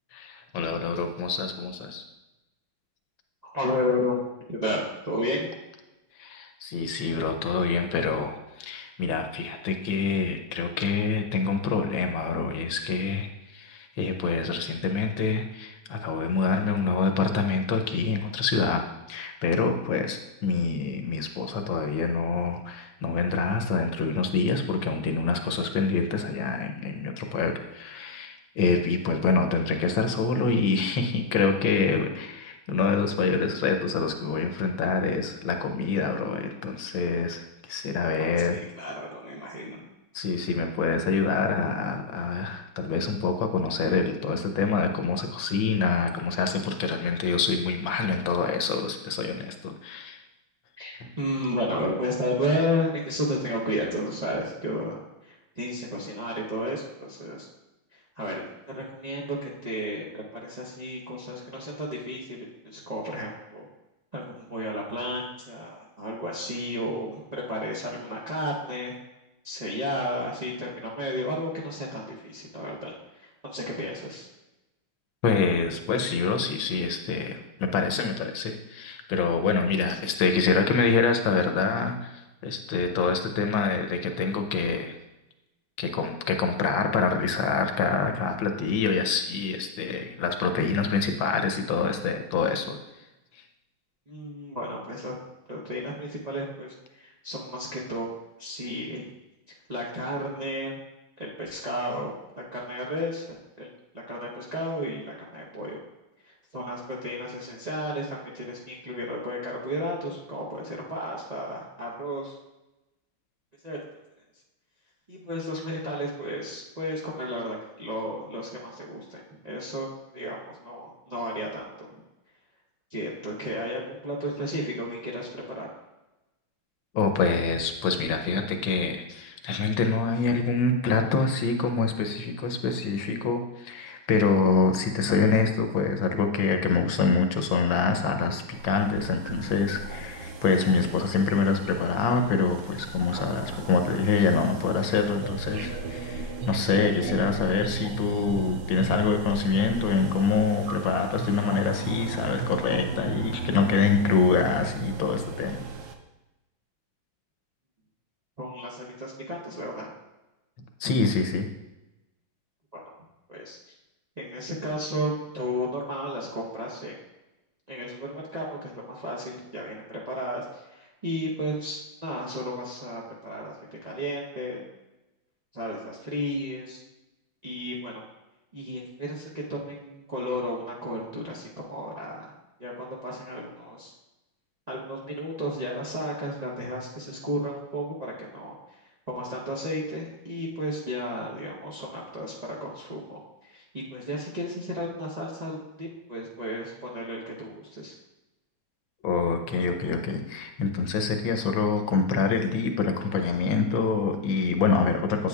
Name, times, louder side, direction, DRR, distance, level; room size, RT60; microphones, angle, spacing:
voice 1, 0.1-2.0 6.2-18.8 19.1-38.6 40.1-50.2 51.0-51.1 75.2-85.0 85.8-92.8 126.9-155.6 160.8-161.5 199.0-205.3, left 5 dB, 75° left, 6 dB, 1.5 m, -26 dB
voice 2, 3.4-4.2 4.5-5.5 38.5-39.8 50.8-57.5 57.9-63.7 64.1-68.9 69.4-74.3 94.1-95.2 95.5-98.1 98.4-99.1 99.7-100.7 101.2-102.1 102.5-103.3 103.6-103.7 103.9-105.8 106.2-112.4 113.6-113.8 115.1-122.0 122.9-125.3 125.5-125.7 158.4-159.9 162.7-162.8 163.3-163.7 164.2-167.0 167.7-174.6 175.5-176.8 177.4-178.0 178.5-182.3 182.6-183.9 184.7-188.8 189.1-198.0, equal, 45° right, -4 dB, 0.5 m, -33 dB
sound 1, 138.5-155.9, right 4 dB, 80° right, 0.7 m, -35 dB
8.8 x 8.2 x 2.3 m, 1.0 s
omnidirectional pair, 2.2 m